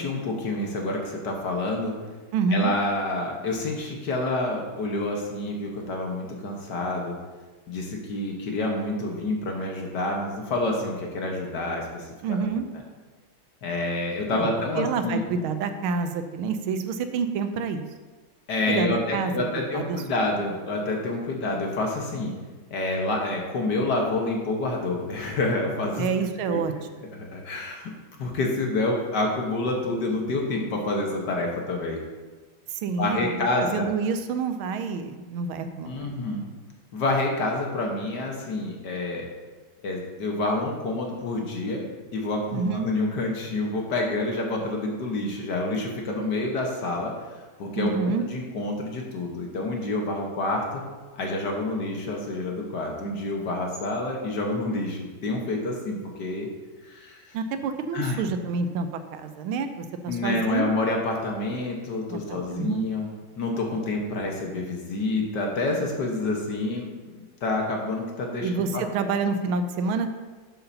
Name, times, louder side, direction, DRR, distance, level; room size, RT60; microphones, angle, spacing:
voice 1, 0.0-1.9 2.5-7.1 7.7-12.0 12.3-12.5 13.6-15.2 18.5-22.3 22.7-26.1 26.5-26.6 27.2-27.9 28.2-32.0 33.0-33.9 35.9-36.5 36.9-39.3 39.8-41.9 42.1-47.1 47.6-50.6 51.1-56.5 56.8-57.4 57.9-58.2 60.1-63.1 63.4-66.9 67.4-69.1, left 2 dB, 55° left, 0 dB, 1.7 m, -28 dB
voice 2, 2.3-2.7 12.2-12.6 14.3-14.5 14.8-17.8 18.7-20.0 26.0-26.7 32.7-36.0 42.5-42.9 47.8-48.2 57.3-60.7 62.1-62.9 68.4-70.1, right 5 dB, 85° right, 9 dB, 1.5 m, -28 dB
11.0 x 7.8 x 2.8 m, 1.3 s
omnidirectional pair, 2.3 m